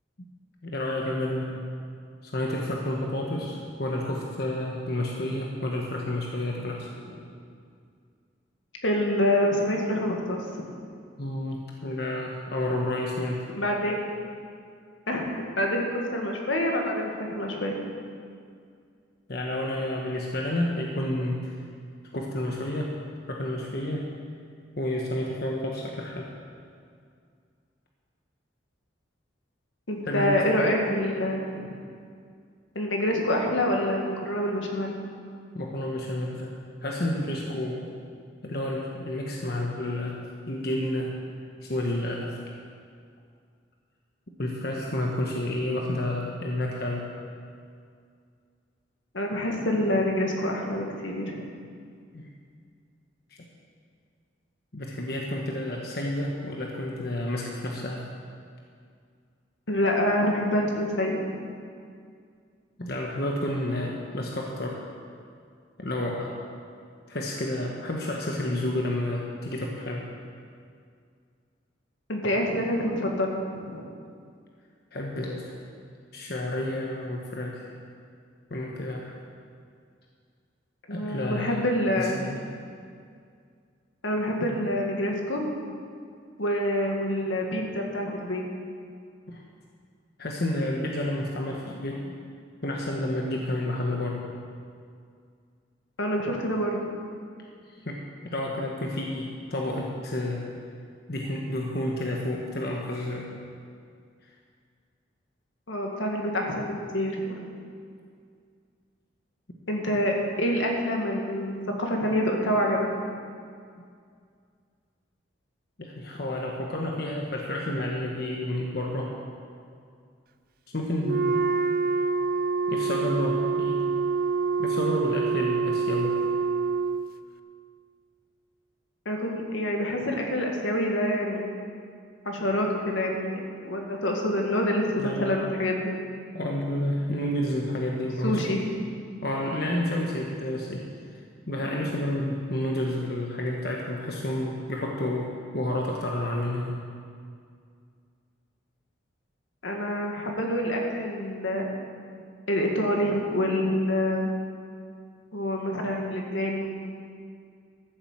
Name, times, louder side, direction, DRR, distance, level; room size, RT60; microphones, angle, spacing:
voice 1, 0.6-1.7 2.2-6.9 11.2-13.5 19.3-21.5 22.1-22.9 23.3-24.1 24.8-26.3 30.0-30.6 35.5-36.5 36.8-37.8 38.4-40.2 40.5-41.1 41.6-42.4 44.4-47.1 52.1-52.3 54.7-58.1 62.8-64.8 65.8-66.4 67.1-70.1 74.9-75.5 76.1-77.7 78.5-79.1 80.9-81.6 82.0-82.4 89.3-89.4 90.2-92.0 92.6-94.2 97.8-100.4 101.1-103.3 115.8-119.1 120.7-121.4 122.7-123.8 124.6-126.2 135.0-135.5 136.3-138.4 139.2-140.8 141.1-141.2 141.5-146.8, left 1 dB, 55° left, -1 dB, 1.2 m, -30 dB
voice 2, 8.8-10.4 13.6-14.0 15.1-17.7 29.9-31.7 32.8-35.0 49.1-51.4 59.7-61.3 72.1-73.8 80.9-82.3 84.0-85.5 86.4-88.4 91.6-91.7 96.0-96.9 105.7-107.5 109.7-112.9 129.1-131.5 132.3-135.9 138.2-139.1 141.6-141.7 149.6-151.7 152.5-154.3 155.3-156.7, left 1 dB, 85° left, 1 dB, 1.9 m, -27 dB
Wind instrument woodwind instrument, 121.0-127.1, right 4 dB, 50° right, 0.4 m, -26 dB
14.0 x 7.4 x 7.3 m, 2.2 s
head